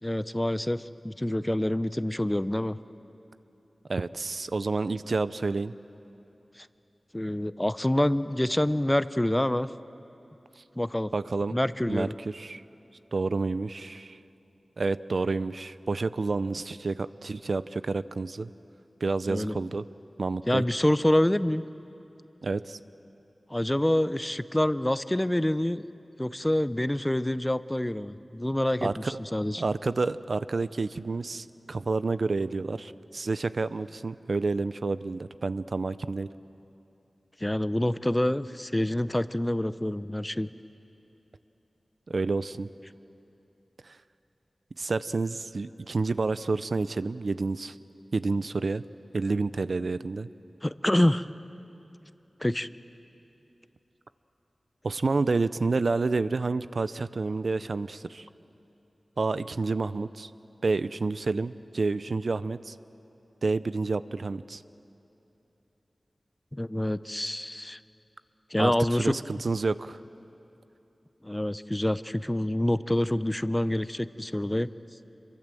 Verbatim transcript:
Evet, maalesef bütün jokerlerimi bitirmiş oluyorum değil mi? Evet. O zaman ilk cevabı söyleyin. Ee, aklımdan geçen Merkür'dü ama bakalım. Bakalım. Merkür diyorum. Merkür doğru muymuş? Evet, doğruymuş. Boşa kullandınız çift, çift cevap joker hakkınızı. Biraz yazık Öyle. oldu Mahmut Yani Bey. bir soru sorabilir miyim? Evet. Acaba şıklar rastgele mi eleniyor yoksa benim söylediğim cevaplara göre mi? Bunu merak Arka, etmiştim sadece. Arkada, arkadaki ekibimiz kafalarına göre eliyorlar. Size şaka yapmak için öyle elemiş olabilirler. Ben de tam hakim değilim. Yani bu noktada seyircinin takdirine bırakıyorum her şeyi. Öyle olsun. İsterseniz ikinci baraj sorusuna geçelim. Yedinci, yedinci soruya. elli bin T L değerinde. Peki. Osmanlı Devleti'nde Lale Devri hangi padişah döneminde yaşanmıştır? A. ikinci Mahmut, B. üçüncü Selim, C. üçüncü Ahmet, D. birinci Abdülhamit. Evet. Gene Artık az çok sıkıntınız yok. Evet, güzel. Çünkü bu noktada çok düşünmem gerekecek bir sorudayım.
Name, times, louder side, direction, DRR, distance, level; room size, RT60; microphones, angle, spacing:
voice 1, 0.0-2.8 6.6-6.7 7.1-9.7 10.8-11.1 11.5-12.1 19.3-19.5 20.5-21.6 23.5-25.9 26.2-29.6 37.4-40.5 50.6-51.2 52.4-52.7 66.5-67.8 68.5-69.1 71.2-74.7, left 1 dB, 15° left, 15 dB, 0.5 m, -27 dB
voice 2, 3.9-5.7 10.6-10.7 11.1-11.6 11.9-12.6 13.1-14.2 14.8-18.5 19.0-19.8 20.2-20.6 22.4-22.8 28.8-29.2 29.6-36.3 42.1-42.7 43.8-44.0 44.8-47.8 48.1-48.8 49.1-50.3 54.8-58.3 59.2-60.3 60.6-62.7 63.4-64.6 68.6-70.0, right 3 dB, 65° right, 15 dB, 0.5 m, -29 dB
26.5 x 23.0 x 7.7 m, 3.0 s
wide cardioid pair, 90°, 0 cm